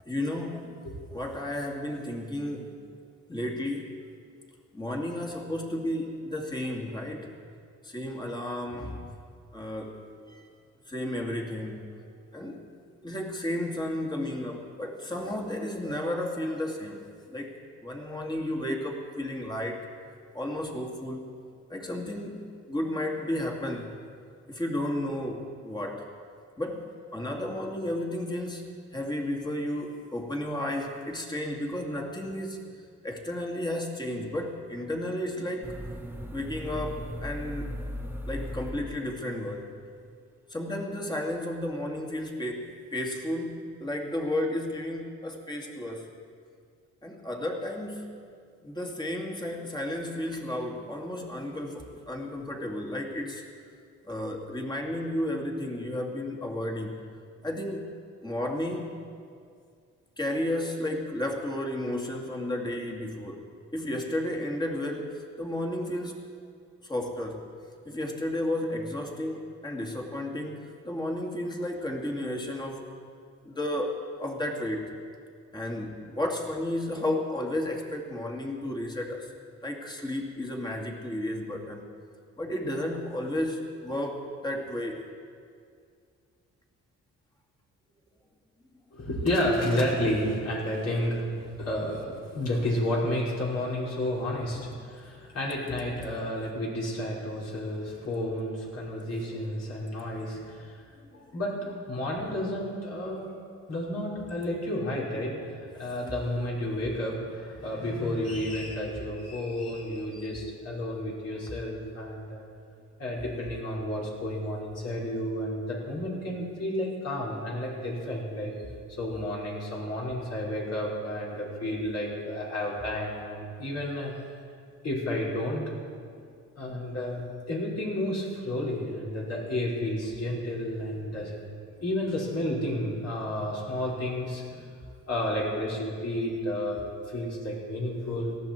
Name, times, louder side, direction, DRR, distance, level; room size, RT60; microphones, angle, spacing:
voice 1, 0.0-0.7 1.1-2.9 3.3-3.9 4.7-7.3 7.8-9.2 9.5-10.4 10.9-11.9 12.3-12.6 13.0-17.5 17.8-19.8 20.3-21.3 21.7-23.9 24.5-26.0 26.6-32.6 33.0-35.7 36.3-37.7 38.3-39.7 40.5-42.7 42.9-46.1 47.0-48.2 48.6-53.4 54.1-57.0 57.4-57.9 58.2-58.9 60.2-63.4 63.7-66.3 66.8-67.5 67.9-70.5 70.8-72.9 73.5-74.8 75.5-79.3 79.6-81.9 82.4-85.0 101.9-102.0, left 1 dB, 15° left, 0 dB, 2.5 m, -33 dB
sound 1, 35.6-39.4, equal, 5° right, 1.5 m, -37 dB
voice 2, 88.9-100.8 101.1-101.6 101.9-103.3 103.7-112.4 113.0-118.5 119.0-124.1 124.8-125.6 126.6-131.3 131.8-134.6 135.1-138.3, left 1 dB, 55° left, -5 dB, 5.1 m, -31 dB
18.5 x 14.0 x 4.5 m, 2.2 s
cardioid pair, 90°, 30 cm